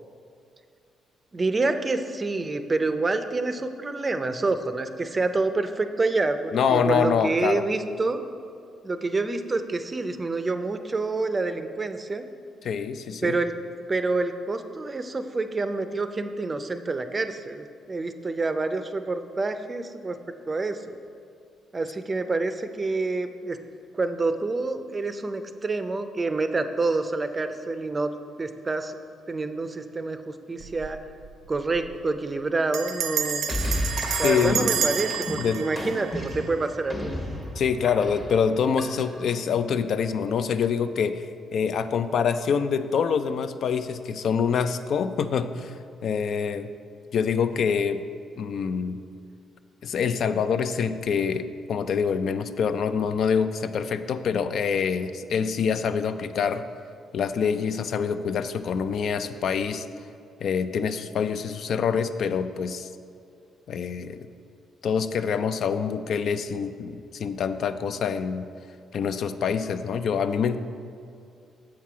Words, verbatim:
Diría que sí, pero igual tiene sus problemas, ojo, no es que sea todo perfecto allá, porque No, por no, lo no, que he claro. visto, lo que yo he visto es que sí, disminuyó mucho la delincuencia, Sí, sí, pero sí. el, pero el costo de eso fue que han metido gente inocente a la cárcel. He visto ya varios reportajes respecto a eso. Así que me parece que es- cuando tú eres un extremo que mete a todos a la cárcel y no te estás teniendo un sistema de justicia correcto, equilibrado, no, la verdad no me Sí, parece, porque de- imagínate, pues te puede pasar a ti. sí, claro, de- pero de todos modos es, au- es autoritarismo, ¿no? O sea, yo digo que eh, a comparación de todos los demás países que son un asco, eh, yo digo que mm, es- El Salvador es el que, como te digo, el menos peor, no, no, no digo que sea perfecto, pero eh, él sí ha sabido aplicar las leyes, ha sabido cuidar su economía, su país, eh, tiene sus fallos y sus errores, pero pues eh, todos querríamos a un Bukele sin, sin tanta cosa en, en nuestros países, ¿no? Yo, a mí me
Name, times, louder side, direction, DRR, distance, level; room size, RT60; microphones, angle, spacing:
voice 1, 1.3-8.2 8.8-12.2 13.2-13.5 13.9-20.2 20.5-20.8 21.7-23.6 24.0-28.1 28.4-29.0 29.3-31.0 31.5-33.5 34.2-37.1, right 3 dB, 25° right, 9 dB, 0.5 m, -27 dB
voice 2, 6.5-7.6 12.6-13.3 34.2-34.7 35.4-35.6 37.6-41.2 41.5-45.7 46.0-46.7 47.1-48.0 48.4-49.0 49.8-56.6 57.1-59.8 60.4-62.9 63.7-64.3 64.8-68.5 68.9-70.6, left 6 dB, 65° left, 11 dB, 0.4 m, -25 dB
Bell, 30.6-31.0 31.2-31.3 31.6-31.9 32.7-36.8, right 7 dB, 75° right, 0.5 m, -30 dB
sound 1, 33.5-39.3, left 1 dB, 25° left, 1.1 m, -32 dB
7.3 x 5.9 x 4.7 m, 2.4 s
cardioid pair, 90°, 0 cm